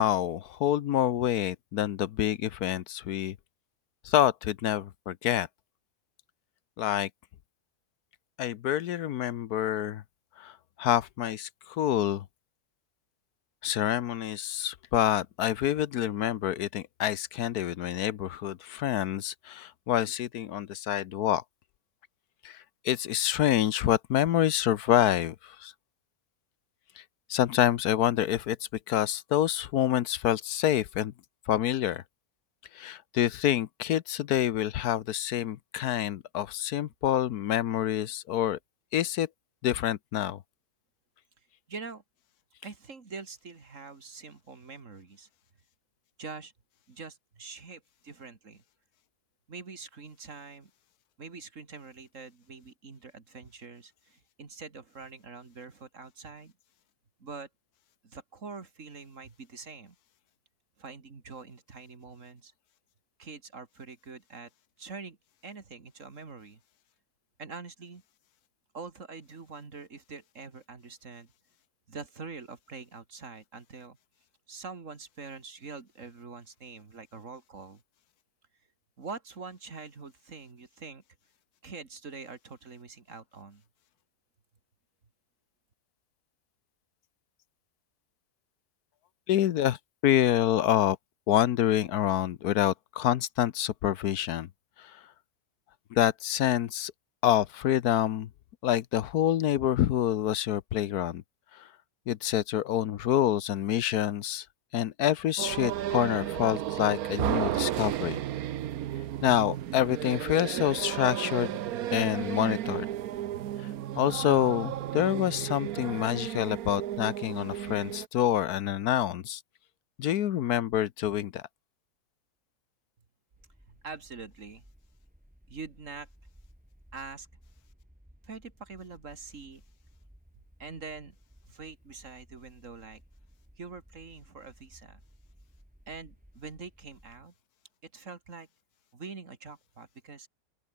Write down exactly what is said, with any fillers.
How hold more weight than the big events we thought we'd never forget. Like, I barely remember half my school ceremonies, but I vividly remember eating ice candy with my neighborhood friends while sitting on the sidewalk. It's strange what memories survive. Sometimes I wonder if it's because those moments felt safe and familiar. Do you think kids today will have the same kind of simple memories, or is it different now? You know, I think they'll still have simple memories, just just shaped differently. Maybe screen time, maybe screen time related, maybe indoor adventures instead of running around barefoot outside. But the core feeling might be the same. Finding joy in the tiny moments. Kids are pretty good at turning anything into a memory. And honestly, although I do wonder if they'll ever understand the thrill of playing outside until someone's parents yelled everyone's name like a roll call. What's one childhood thing you think kids today are totally missing out on? Really, the thrill of wandering around without constant supervision, that sense of freedom, like the whole neighborhood was your playground. You'd set your own rules and missions, and every street corner felt like a new discovery. Now, everything feels so structured and monitored. Also, there was something magical about knocking on a friend's door unannounced. Do you remember doing that? Absolutely. You'd knock, ask, pwede pakiwalabas si, and then wait beside the window like you were playing for a visa. And when they came out, it felt like winning a jackpot because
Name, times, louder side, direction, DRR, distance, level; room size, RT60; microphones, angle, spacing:
voice 1, 0.0-3.4 4.0-5.5 6.8-7.1 8.4-10.0 10.4-12.2 13.6-21.4 22.4-25.7 27.0-27.1 27.3-28.6 28.9-31.1 31.5-32.0 32.7-38.6 38.9-39.3 39.6-40.4 89.3-89.8 90.0-91.0 91.3-94.5 94.8-95.0 95.9-96.9 97.2-98.3 98.6-101.2 101.5-101.7 102.1-104.4 104.7-108.2 109.2-111.5 111.9-112.9 113.9-119.4 120.0-121.4, left 11 dB, 75° left, 1.3 m, -27 dB
voice 2, 41.7-42.0 42.6-45.3 46.2-46.5 46.9-48.6 49.5-50.7 51.2-56.5 57.2-57.5 58.0-59.9 60.8-62.5 63.2-64.5 64.8-65.2 65.4-66.6 67.4-68.0 68.7-71.3 71.9-74.0 74.5-77.8 79.0-81.0 81.6-83.6 123.7-124.6 125.5-126.1 126.9-127.3 128.2-129.6 130.6-131.2 131.5-133.0 133.6-135.0 135.9-137.3 137.8-138.5 138.9-140.3, right 4 dB, 55° right, 2.6 m, -44 dB
sound 1, 105.4-118.1, right 12 dB, 70° right, 1.2 m, -33 dB
sound 2, 123.3-137.2, equal, 5° right, 4.2 m, -58 dB
open air
omnidirectional pair, 1.6 m